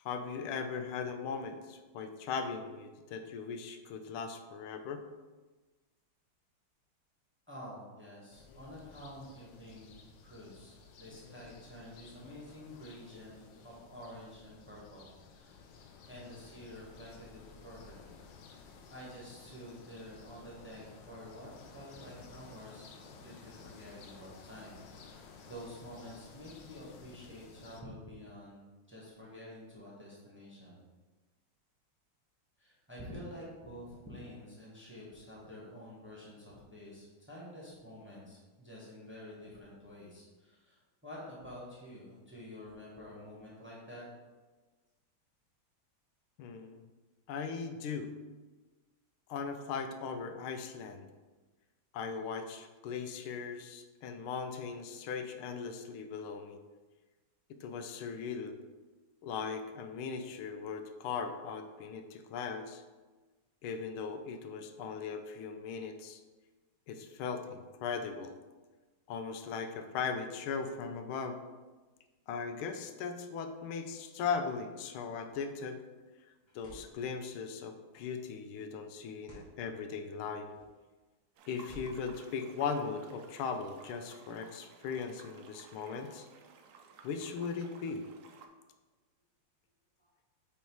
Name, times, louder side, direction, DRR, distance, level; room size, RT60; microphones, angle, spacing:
voice 1, 0.0-5.0 46.4-46.8 47.3-48.1 49.3-51.1 51.9-56.6 57.6-58.6 59.2-62.8 63.6-66.2 66.9-68.4 69.1-71.4 72.3-75.8 76.5-80.5 81.5-86.3 87.0-88.0, left 5 dB, 90° left, 7 dB, 1.5 m, -38 dB
voice 2, 7.5-15.5 16.1-18.2 18.6-30.8 32.6-44.0 90.0-90.1, equal, 5° right, -6 dB, 1.1 m, -49 dB
sound 1, 8.3-27.8, left 5 dB, 70° left, 1.3 m, -55 dB
sound 2, 76.4-77.1 77.9-78.3 79.1-79.5 80.4-80.8 81.6-82.2, right 1 dB, 55° left, 2.1 m, -54 dB
sound 3, 81.4-88.5, right 5 dB, 70° right, 1.2 m, -57 dB
6.7 x 3.2 x 4.6 m, 1.3 s
omnidirectional pair, 2.3 m